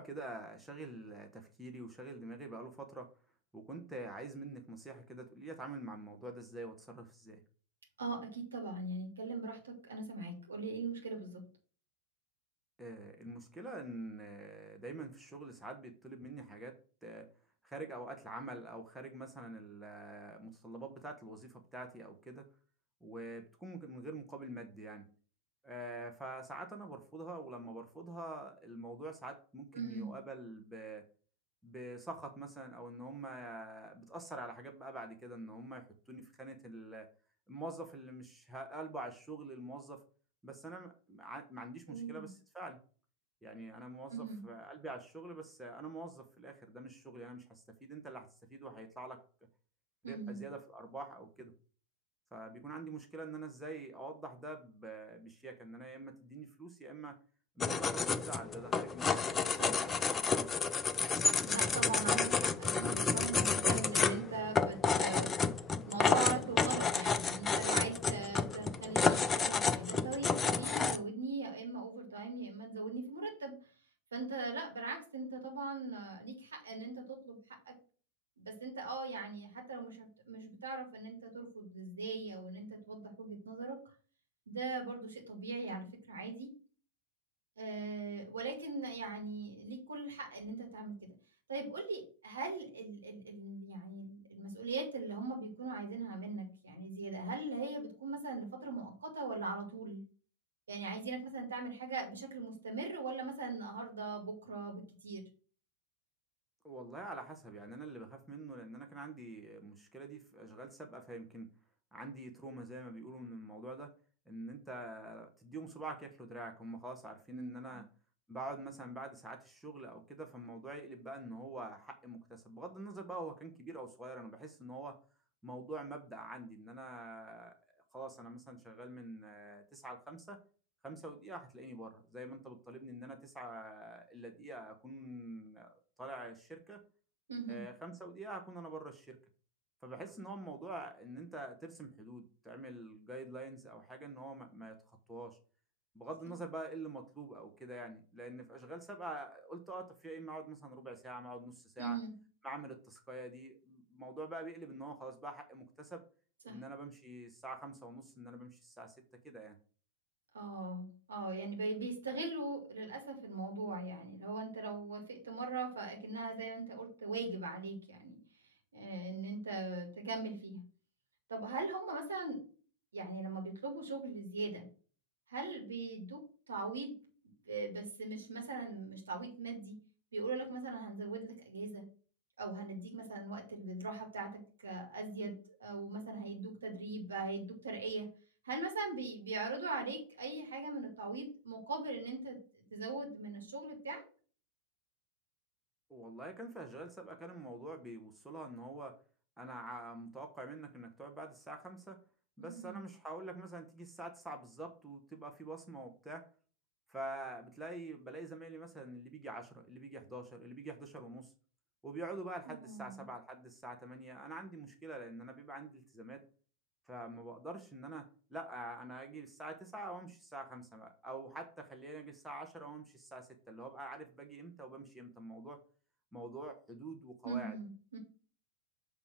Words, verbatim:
كده شاغل تفكيري وشاغل دماغي بقى له فترة، وكنت عايز منِّك نصيحة كده تقولي لي أتعامل مع الموضوع ده إزاي وأتصرّف إزاي؟ آه، أكيد طبعًا، يعني اتكلم براحتك أنا سامعاك، قُل لي إيه المشكلة بالضبط؟ آآ المشكلة إن آه، دايمًا في الشغل ساعات بيتطلب منّي حاجات آه، خارج أوقات العمل أو خارج مثلًا المتطلبات بتاعة الوظيفة بتاعتي أو كده، وبتكون من من غير مقابل مادي يعني. آآ فساعات أنا بارفضها، ولمّا بارفضها الموضوع ساعات ممكن إمم، يُقابل ب بسخط مثلًا أو إن هُم بتأثّر على حاجات بقى بعد كده، إن هُم يحطّوني في خانة ال الموظف اللي مش ه قلبه على الشغل، الموظف بس أنا م ع ما عنديش مشكلة بس إمم، تدفع لي. يعني أنا موظّف اهم، قلبي على الشغل، بس أنا موظّف في الآخر، ده مش شغلي، أنا مش هاستفيد، أنت اللي هتستفيد وهيطلع لك ربح زيادة اهم، في الأرباح أو كده. فبيكون عندي مشكلة إن أنا إزاي أوضّح ده ب بشياكة، إن أنا يا إمّا تدّيني فلوس، يا إمّا الموضوع ده مش بزعل، ده ده خارج مادي. لأ طبعًا عندك حق، يعني متفهمة جدًا إن أنت بت موضوعك واضح يعني إن أنت عايز ت تخلّي الشغل أحسن، بس هو يا تخلّيني تزوّدني يا إما overtime يا إما تزوّدني في المرتب، فأنت لأ بالعكس أنت طبعًا ليك حق إن أنت تطلب حقك، بس أنت آه يعني حتى لو مش هت مش بتعرف إن أنت ترفض إزاي أو إن أنت توضّح وجهة نظرك، ده برضه شيء طبيعي على فكرة عادي. آآ ولكن يعني ليك كل الحق إن أنت تعمل كده. طيب قُل لي هل ال ال ال يعني ال المسؤوليات اللي هم بيكونوا عايزينها منّك يعني زيادة، هل هي بتكون مثلًا لفترة مؤقتة والّا على طول؟ يعني عايزينك مثلًا تعمل حاجة بشكل مستمر والّا مثلًا النهارده، بُكرة بالكتير؟ والله على حسب، يعني أنا اللي باخاف منّه لإن أنا كان عندي المشكلة دي في أشغال سابقة، فيمكن عندي تروما زي ما بيقولوا من الموضوع ده، إن أنت تدّيهم صباعك ياكلوا دراعك، هم خلاص عارفين إن إمم. أنا باقعد مثلًا بعد ساعات الشغل أو كده، فالموضوع يقلب بقى إن هو حق مُكتسب، بغض النظر بقى هو كان كبير أو صغير، أنا باحس إن هو موضوع مبدأ عندي، إن أنا خلاص أنا مثلًا شغال من تسعة لخمسة، خمسة ودقيقة هتلاقيني برّه، زي ما أنت بتطالبني إن أنا تسعة إلا دقيقة أكون طالع الشركة، اهم. آآ خمسة ودقيقة هاكون أنا برّه الشركة. فباحس إن هو الموضوع إن أنت ترسم حدود، تعمل guidelines أو حاجة إن هو ما ما يتخطوهاش، بغض النظر بقى إيه اللي مطلوب أو كده يعني. لإن في أشغال سابقة قُلت آه، طب فيها إيه أمّا أقعد مثلًا ربع ساعة، أمّا أقعد نُص ساعة، أمّا اهم. أعمل التاسكاية دي. الموضوع بقى بيقلب إن هو خلاص بقى حق مُكتسب، إن صح. أنا بامشي الساعة خمسة ونص، إن أنا بامشي الساعة ستة كده يعني. آه، آه، يعني بي بيستغلّوا للأسف الموضوع يعني، اللي هو أنت لو وافقت مرّة فأكنّها زي ما أنت قُلت واجب عليك يعني، آآ إن أنت تكمّل فيها. طب هل هم مثلًا يعني لمّا بيطلبوا شغل زيادة، هل بيدّوك تعويض ب بس مش مثلًا مش تعويض مادي، بيقولوا لك مثلًا هنزوّد لك أجازة أو هندّيك مثلًا وقت ال الراحة بتاعتك أزيد أو مثلًا هيدّوك تدريب، هيدّوك ترقية، هل مثلًا بي بيعرضوا عليك أي حاجة من التعويض مقابل إن أنت ت تزوّد من الشغل بتاعك؟ والله كان في أشغال سابقة كان الموضوع بيبُص لها إن هو أنا ع متوقع منّك إنّك تقعد بعد الساعة خمسة، بس أنا اهم، مش هاقول لك مثلًا تيجي الساعة تسعة بالضبط وتبقى في بصمة وبتاع. فبتلاقي بالاقي زمايلي مثلًا اللي بييجي عشرة، اللي بييجي حداشر، اللي بييجي حداشر ونص، وبيقعدوا بقى لحد الساعة آه، سبعة، لحد الساعة تمانية. أنا عندي مشكلة لإن أنا بيبقى عندي التزامات، فما باقدرش إن أنا لأ، أنا آجي الساعة تسعة وأمشي الساعة خمسة بقى، أو حتى خلّيني آجي الساعة عشرة وأمشي الساعة ستة، اللي هو أبقى عارف باجي إمتى وبامشي إمتى. الموضوع موضوع حدود وقواعد. اهم، إمم.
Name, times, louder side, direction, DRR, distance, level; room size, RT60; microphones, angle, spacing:
voice 1, 0.0-3.1 3.5-7.4 12.8-17.3 17.6-22.5 23.0-25.1 25.6-31.1 31.6-37.1 37.5-40.0 40.4-42.8 43.4-49.2 50.0-51.5 52.3-57.2 57.6-60.5 106.6-111.5 111.9-113.9 114.3-117.8 118.3-125.0 125.4-127.5 127.9-130.4 130.8-136.8 137.5-139.2 139.8-145.4 145.9-152.0 152.4-156.0 156.4-158.9 159.2-159.5 195.9-199.0 199.4-202.0 202.4-206.3 206.9-211.3 211.8-216.2 216.9-225.6 226.1-227.6, right 2 dB, 5° right, 2 dB, 1.3 m, -46 dB
voice 2, 8.0-11.4 29.7-30.1 41.9-42.3 44.1-44.4 50.0-50.4 59.6-59.8 61.5-65.3 65.8-73.5 74.1-77.4 77.7-77.8 78.4-83.8 84.5-86.5 87.6-91.1 91.5-100.0 100.7-105.2 117.3-117.8 137.3-137.6 151.8-152.1 156.5-156.6 160.3-168.2 168.7-170.6 171.3-172.4 172.9-174.6 175.3-176.2 176.5-176.9 177.5-179.7 180.1-181.8 182.4-188.1 188.4-194.0 202.4-202.8 212.5-213.0 227.2-228.0, right 3 dB, 70° right, 1 dB, 2.2 m, -40 dB
sound 1, 57.6-71.0, left 5 dB, 20° left, 0.6 m, -31 dB
6.8 x 3.6 x 6.1 m, 0.38 s
figure-of-eight pair, 90°, 0 cm